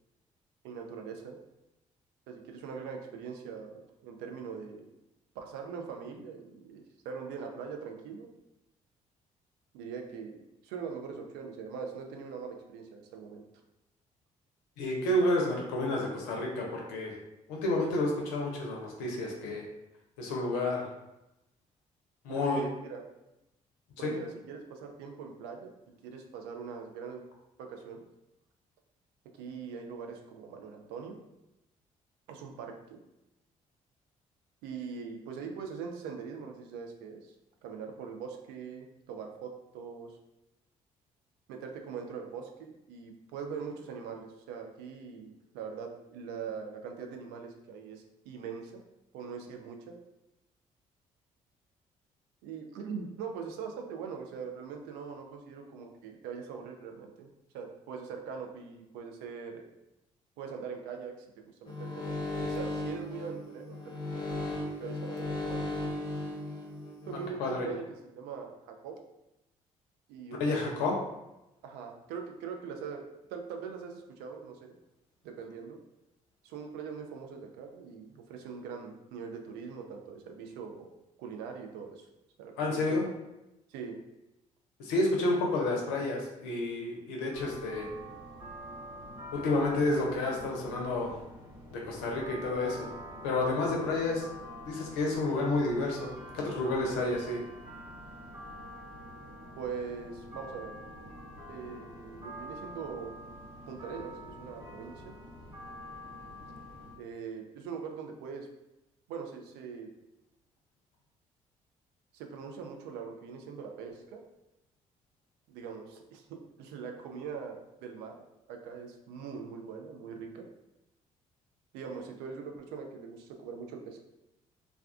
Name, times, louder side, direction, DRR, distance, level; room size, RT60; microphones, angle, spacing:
voice 1, 0.6-1.4 2.3-4.9 5.4-8.3 9.7-13.4 22.3-23.1 24.0-25.7 26.0-27.3 27.6-28.0 29.3-31.2 32.3-33.0 34.6-37.3 37.6-40.2 41.5-48.8 49.1-50.0 52.4-59.6 60.4-65.8 67.1-67.8 68.1-69.0 70.1-70.9 71.6-73.0 73.3-74.8 75.2-75.8 76.4-80.9 81.2-82.1 82.4-83.0 83.7-84.0 99.6-100.8 101.5-103.2 103.7-105.1 107.0-108.5 109.1-109.9 112.1-114.2 115.5-118.2 118.5-120.5 121.7-124.0, right 6 dB, 70° right, 3 dB, 0.4 m, -42 dB
voice 2, 14.8-17.2 17.5-19.6 20.2-20.9 22.2-22.6 24.0-24.1 67.4-67.7 70.4-70.9 82.6-83.0 84.8-87.9 89.3-91.2 91.7-92.9 93.2-94.3 94.7-97.4, left 2 dB, 75° left, -1 dB, 0.6 m, -30 dB
sound 1, 61.7-67.3, left 2 dB, 25° left, 0.8 m, -36 dB
sound 2, 87.3-106.9, equal, 90° right, 0.9 m, -46 dB
2.3 x 2.3 x 2.3 m, 0.93 s
hypercardioid pair, 45°, 17 cm